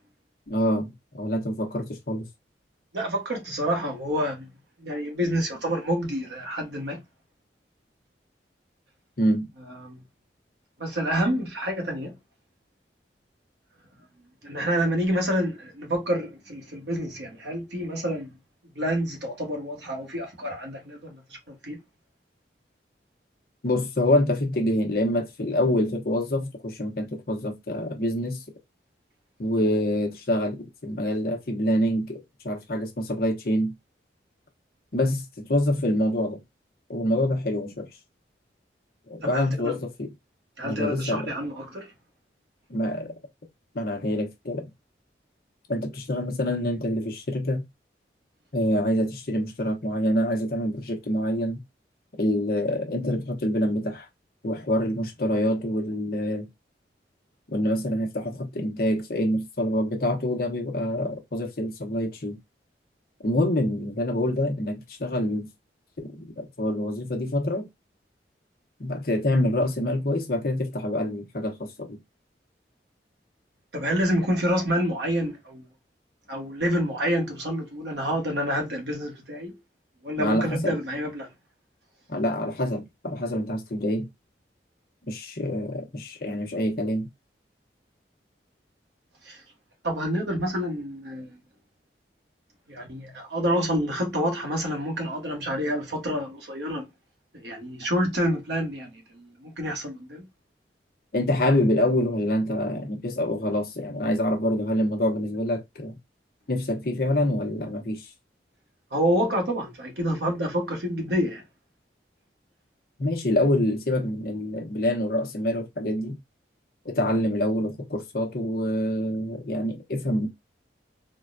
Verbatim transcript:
اه اه، لا انت ما فكرتش خالص. لا فكرت صراحة، وهو يعني بيزنس يعتبر مجدي إلى حد ما. امم. آم، بس الأهم في حاجة تانية، إن إحنا لما نيجي مثلا نفكر في ال- في البيزنس، يعني هل في مثلا بلانز تعتبر واضحة، أو في أفكار عندك نقدر نتشارك فيها؟ بص، هو انت في اتجاهين: يا اما في الاول تتوظف، تخش مكان تتوظف كبزنس وتشتغل في المجال ده في بلاننج، مش عارف حاجه اسمها سبلاي تشين، بس تتوظف في الموضوع ده. والموضوع ده حلو مش وحش، طب هل وبعد تقدر تتوظف فيه هل تقدر تشرح لي هيكسب. عنه أكتر؟ ما ما انا جاي لك في الكلام. انت بتشتغل مثلا ان انت اللي في الشركه، آه، عايزه تشتري مشتريات معينه، عايزه تعمل بروجكت معين. ال- انت اللي بتحط البلان بتاعها، وحوار المشتريات وال... وان مثلا هيفتحوا خط انتاج في ايه المتطلبات بتاعته، ده بيبقى وظيفه السبلاي تشين. المهم من اللي انا بقول ده انك بتشتغل في في الوظيفه دي فتره، بعد كده تعمل راس مال كويس، بعد كده تفتح بقى الحاجه الخاصه بيك. طب هل لازم يكون في رأس مال معين، أو أو ليفل معين توصل له تقول أنا هقدر إن أنا هبدأ البيزنس بتاعي، ولا على ممكن أبدأ حسب بمعايا مبلغ؟ لا على حسب على حسب انت عايز تبدا ايه. مش مش يعني مش اي كلام. طب هنقدر مثلا، آه، يعني أقدر أوصل لخطة واضحة مثلا ممكن أقدر أمشي عليها لفترة قصيرة، يعني short term plan، يعني اللي ممكن يحصل قدام. انت حابب الاول ولا انت يعني بتسال وخلاص؟ يعني انا عايز اعرف برضه، هل الموضوع بالنسبه لك نفسك فيه فعلا ولا مفيش؟ هو واقع طبعا، فأكيد هبدأ أفكر فيه بجدية يعني. ماشي، الاول سيبك من البلان والراس مال والحاجات دي. اتعلم الاول وخد كورسات، ويعني افهم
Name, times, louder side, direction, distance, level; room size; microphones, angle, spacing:
voice 1, 0.5-2.3 9.2-9.5 23.6-28.4 29.4-33.7 34.9-36.4 36.9-37.9 39.1-40.1 40.6-41.3 42.7-43.1 43.7-44.7 45.7-47.6 48.5-51.6 52.2-54.1 54.4-56.5 57.5-62.4 63.2-65.5 66.0-67.7 68.8-72.0 80.2-80.7 82.1-84.1 85.1-87.1 101.1-106.0 106.5-108.1 113.0-116.2 116.8-120.3, left 1 dB, 55° left, 0.8 m, -26 dB
voice 2, 2.9-4.5 4.8-7.0 9.7-10.0 10.8-12.1 14.4-18.3 18.8-21.2 21.6-21.8 39.2-39.8 40.6-41.9 73.7-75.7 76.3-79.6 80.0-81.3 89.2-89.4 89.8-91.3 92.7-96.8 97.3-100.3 108.9-111.4, equal, 75° right, 1.2 m, -28 dB
3.6 x 2.2 x 2.5 m
head